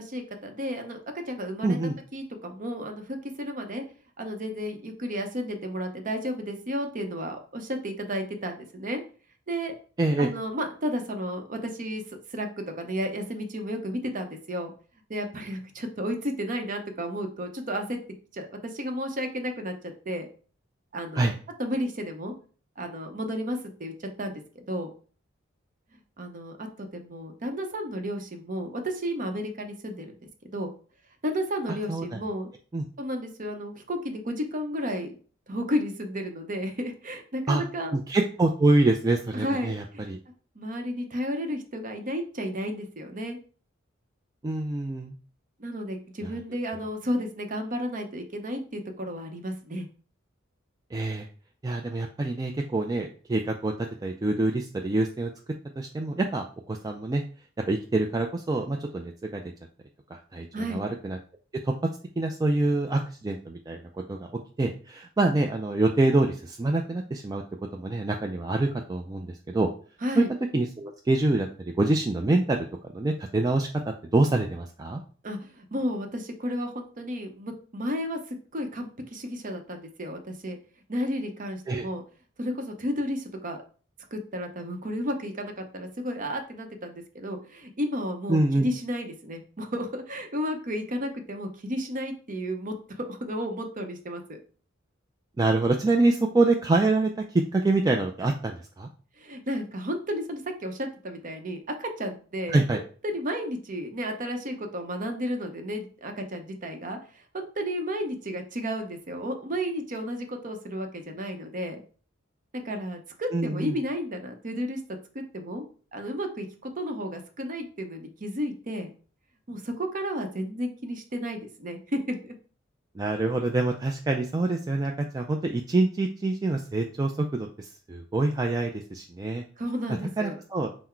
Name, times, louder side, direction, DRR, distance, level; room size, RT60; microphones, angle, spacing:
voice 1, 0.0-1.8 2.1-3.8 4.2-9.0 9.5-9.8 10.2-12.0 12.3-14.7 15.1-18.0 18.3-19.7 20.1-20.3 20.9-21.3 21.6-22.3 22.8-23.9 24.2-24.9 26.2-30.2 30.4-30.7 31.2-32.5 33.0-35.1 35.5-38.0 39.3-40.0 40.6-43.4 45.6-49.9 60.5-60.8 70.0-70.3 75.2-80.6 80.9-82.0 82.4-83.6 84.1-92.7 93.1-94.4 99.2-111.8 112.5-114.8 115.1-115.7 115.9-118.9 119.5-122.3 129.6-130.4, equal, 45° right, 5 dB, 0.8 m, -32 dB
voice 2, 1.6-2.0 10.0-10.3 21.2-21.3 31.9-32.0 32.7-32.9 37.5-37.6 37.9-40.2 44.4-45.1 50.9-51.3 51.6-55.3 55.8-57.2 57.7-59.4 60.1-61.2 61.6-61.7 62.2-63.8 64.1-64.2 64.6-67.4 67.7-69.7 70.2-70.3 70.5-72.7 72.9-73.7 74.1-75.0 81.7-81.8 88.3-88.7 95.4-98.9 102.5-102.8 113.3-113.8 123.0-129.4 130.2-130.7, right 2 dB, 20° right, 2 dB, 0.3 m, -26 dB
5.7 x 2.1 x 4.4 m, 0.41 s
head